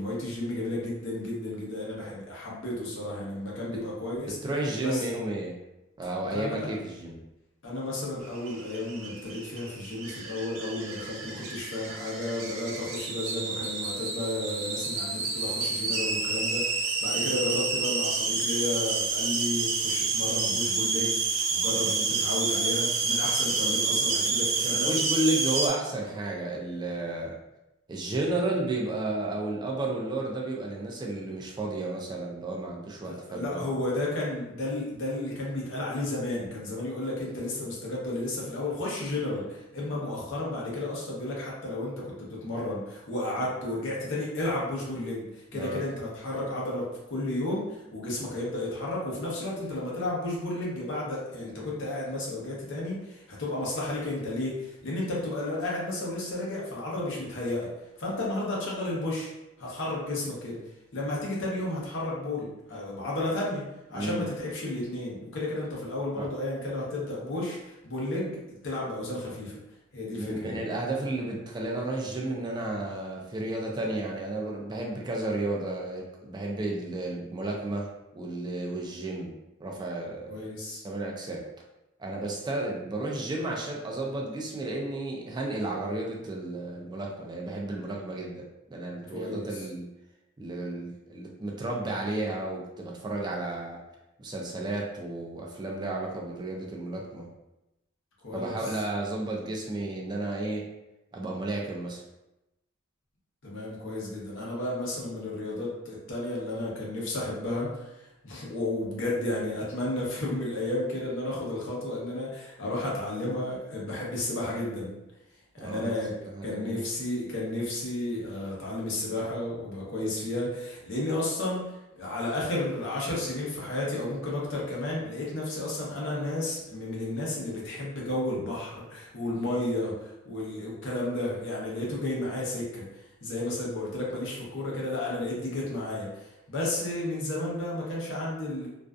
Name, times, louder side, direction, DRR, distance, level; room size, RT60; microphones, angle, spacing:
voice 1, 0.0-4.4 4.8-5.0 6.3-6.7 7.6-21.2 21.5-25.0 33.0-57.7 58.0-59.3 59.6-60.6 60.9-63.6 63.9-69.5 69.9-70.7 80.3-80.8 89.1-89.5 98.2-98.5 103.4-114.9 115.5-116.1 116.4-132.9 133.2-138.7, left 1 dB, 65° left, -4 dB, 0.8 m, -32 dB
voice 2, 4.4-5.5 6.0-7.2 23.6-24.3 24.6-27.3 27.9-33.6 45.5-45.8 63.9-64.2 66.2-66.3 70.2-79.3 79.6-80.4 80.8-81.4 82.0-89.9 90.4-93.8 94.2-97.3 98.3-100.7 101.1-102.0 115.6-115.9 116.2-116.8, right 2 dB, 20° right, -1 dB, 0.3 m, -32 dB
sound 1, 8.4-25.7, right 4 dB, 80° right, 0.5 m, -29 dB
2.5 x 2.3 x 2.3 m, 0.93 s
head